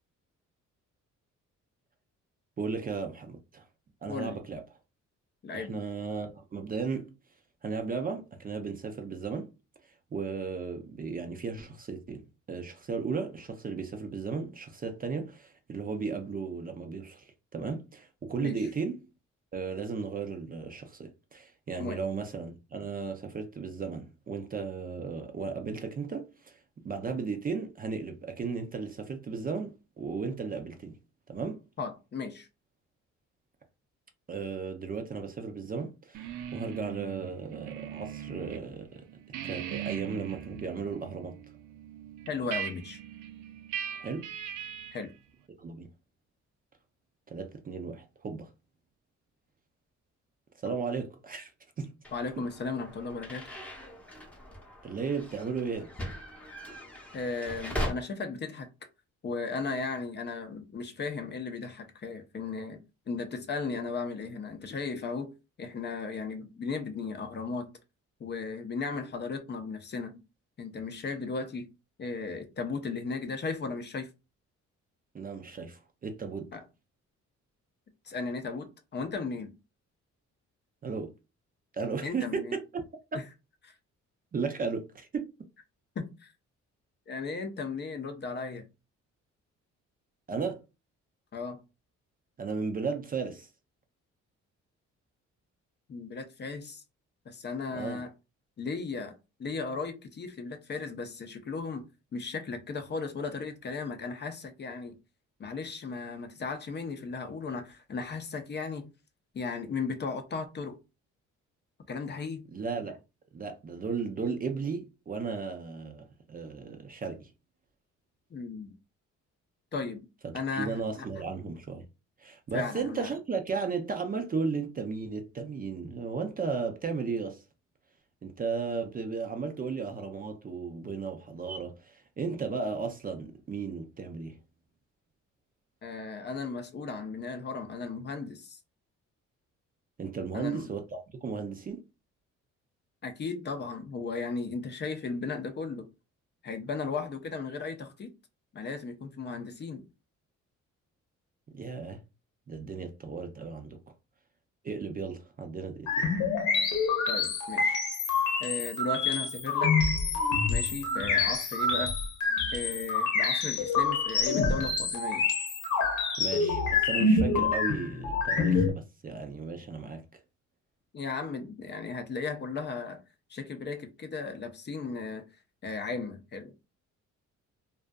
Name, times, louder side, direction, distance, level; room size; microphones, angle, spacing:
voice 1, 2.6-3.6 4.0-4.6 5.5-7.1 7.6-9.5 10.1-12.2 12.5-19.1 19.5-31.0 31.3-31.6 34.3-36.3 36.5-39.0 39.4-41.4 44.0-44.3 45.6-45.9 47.3-48.5 50.6-51.5 51.8-51.9 52.4-52.5 54.8-55.9 75.1-76.6 80.8-81.1 81.7-82.9 83.1-83.2 84.3-85.3 90.3-90.6 92.4-93.5 97.7-98.0 112.5-113.0 113.3-117.3 120.2-121.8 122.2-127.4 128.2-134.4 140.0-141.8 151.5-152.0 152.5-153.8 154.6-156.1 166.2-170.0, right 5 dB, 30° right, 0.4 m, -35 dB
voice 2, 4.1-4.4 5.4-5.8 18.4-18.6 21.8-22.0 31.8-32.5 42.3-43.0 44.9-45.1 50.6-50.7 52.1-53.4 57.1-58.7 59.2-62.8 63.1-65.3 65.6-67.7 68.2-70.2 70.6-71.7 72.0-74.1 76.5-76.6 78.1-79.5 82.0-82.5 83.1-83.2 83.6-83.7 86.0-86.3 87.1-88.7 91.3-91.6 95.9-96.8 97.3-98.1 98.6-101.9 102.1-105.0 105.4-108.9 109.3-110.8 111.9-112.5 118.3-118.7 119.7-120.1 120.3-120.8 122.5-123.1 135.8-138.6 140.3-140.7 143.0-145.9 146.4-148.1 148.5-149.8 157.1-157.8 158.4-159.8 160.5-162.0 162.5-165.3 170.9-173.0 173.3-175.3 175.6-176.5, left 4 dB, 35° left, 0.5 m, -36 dB
sound 1, 36.1-38.6 38.9-45.1, right 9 dB, 85° right, 0.5 m, -40 dB
sound 2, 52.0-57.9, equal, 5° left, 0.7 m, -39 dB
sound 3, 155.9-168.7, left 4 dB, 80° left, 0.9 m, -27 dB
2.5 x 2.3 x 2.2 m
cardioid pair, 90°, 30 cm